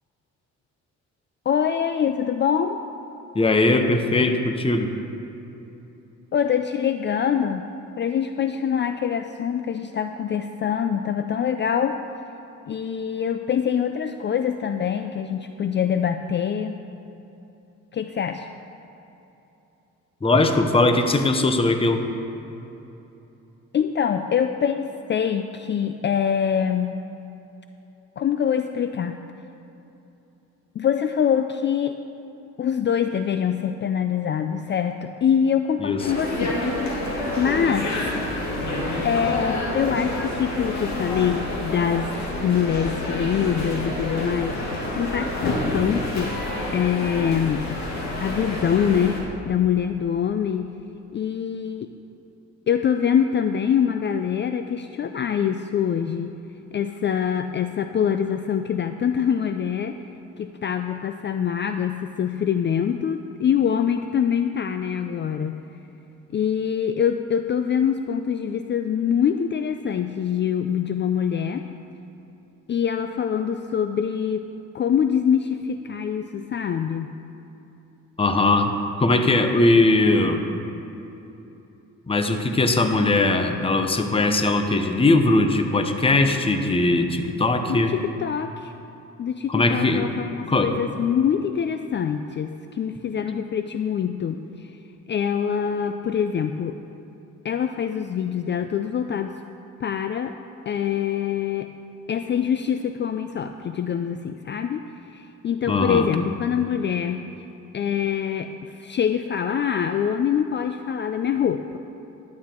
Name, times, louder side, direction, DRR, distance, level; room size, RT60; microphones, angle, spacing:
voice 1, 1.5-2.8 6.3-7.6 8.0-12.0 12.7-16.8 17.9-18.5 23.7-26.9 28.2-29.2 30.8-32.0 32.6-36.6 37.4-37.9 39.0-42.1 42.4-44.6 44.9-46.4 46.7-47.7 48.2-50.7 51.1-51.9 52.7-56.4 56.7-60.0 60.4-65.6 66.3-71.6 72.7-74.4 74.7-77.1 87.7-88.7 89.2-94.7 95.1-96.8 97.4-99.3 99.8-100.3 100.7-101.7 102.1-107.3 107.7-111.8, left 8 dB, 40° left, 8 dB, 0.4 m, -24 dB
voice 2, 3.3-4.9 20.2-22.0 35.8-36.1 78.2-78.7 79.0-80.4 82.1-87.9 89.5-90.0 90.5-90.8 105.7-106.1, left 2 dB, 20° left, 6 dB, 0.9 m, -20 dB
sound 1, 36.0-49.2, left 1 dB, 65° left, 2.3 m, -28 dB
11.5 x 9.4 x 4.5 m, 3.0 s
cardioid pair, 90°, 30 cm